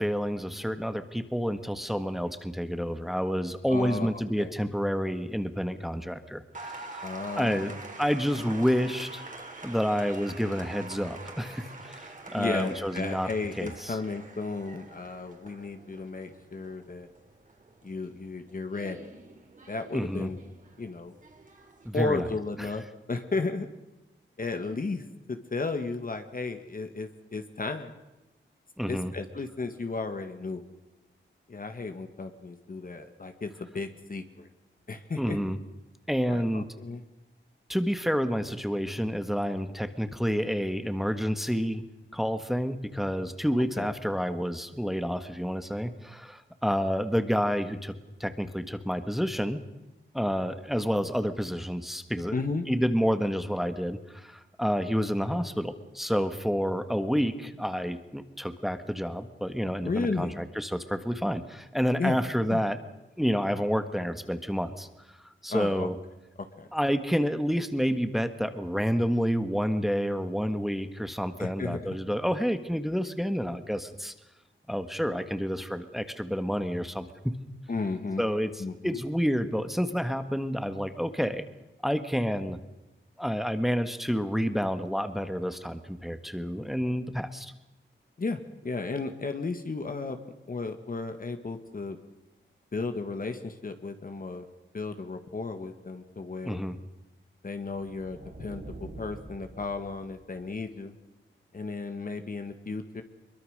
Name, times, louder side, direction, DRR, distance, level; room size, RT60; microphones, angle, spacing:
voice 1, 0.0-7.0 7.4-7.7 8.0-9.2 9.6-13.3 13.6-14.0 19.9-20.3 21.8-22.3 22.6-22.7 28.8-29.1 35.2-35.6 36.1-36.7 37.7-41.8 42.1-47.9 48.2-49.6 50.1-52.4 52.7-62.8 63.2-65.9 66.7-74.1 74.7-77.4 78.2-81.4 81.8-82.6 83.2-87.5 96.4-96.8, equal, ahead, 9 dB, 1.5 m, -29 dB
voice 2, 3.7-4.5 7.0-7.8 12.4-17.1 17.8-19.1 19.7-20.4 20.8-21.1 21.9-23.7 24.4-25.0 25.3-27.9 28.9-30.6 31.5-34.5 34.9-35.4 36.3-37.0 43.8-43.9 52.3-52.7 59.8-60.4 62.0-62.2 62.5-62.6 65.5-65.9 66.4-66.7 71.4-72.0 77.7-78.2 78.6-79.0 88.2-90.2 90.5-92.0 92.7-94.5 94.7-96.6 97.4-100.9 101.5-103.0, left 3 dB, 45° left, 7 dB, 1.7 m, -34 dB
Applause, 6.5-21.9, right 2 dB, 40° right, 3.5 m, -46 dB
sound 1, 97.6-100.5, right 3 dB, 60° right, 6.1 m, -46 dB
24.0 x 22.5 x 6.6 m, 1.0 s
wide cardioid pair, 120°, 20 cm